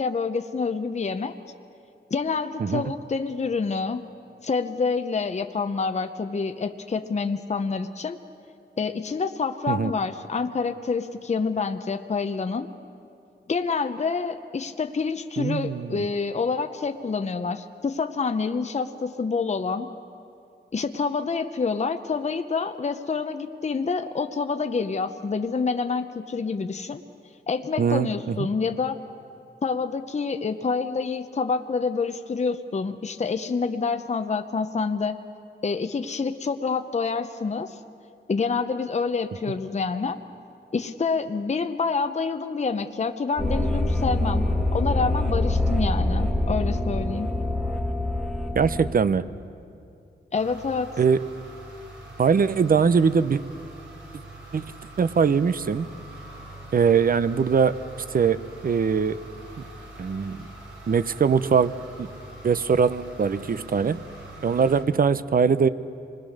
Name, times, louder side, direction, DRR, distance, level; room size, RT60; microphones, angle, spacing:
voice 1, 0.0-1.4 2.1-4.0 4.4-8.2 8.8-12.7 13.5-19.9 20.7-27.0 27.5-29.0 29.6-35.2 35.6-37.8 38.3-40.2 40.7-47.3 50.3-50.9, left 4 dB, 35° left, 7 dB, 0.8 m, -27 dB
voice 2, 15.4-16.0 27.8-28.4 48.5-49.2 51.0-51.2 52.2-53.4 54.5-54.6 55.0-55.9 56.7-57.7 58.1-59.2 60.0-60.5 60.9-61.7 62.0-62.1 62.4-64.0 64.4-65.7, right 6 dB, 50° right, 15 dB, 0.6 m, -21 dB
sound 1, 43.4-48.9, left 1 dB, ahead, 1.6 m, -25 dB
sound 2, 50.3-64.8, right 1 dB, 85° right, 4.0 m, -43 dB
26.5 x 21.0 x 6.5 m, 2.5 s
wide cardioid pair, 90°, 19 cm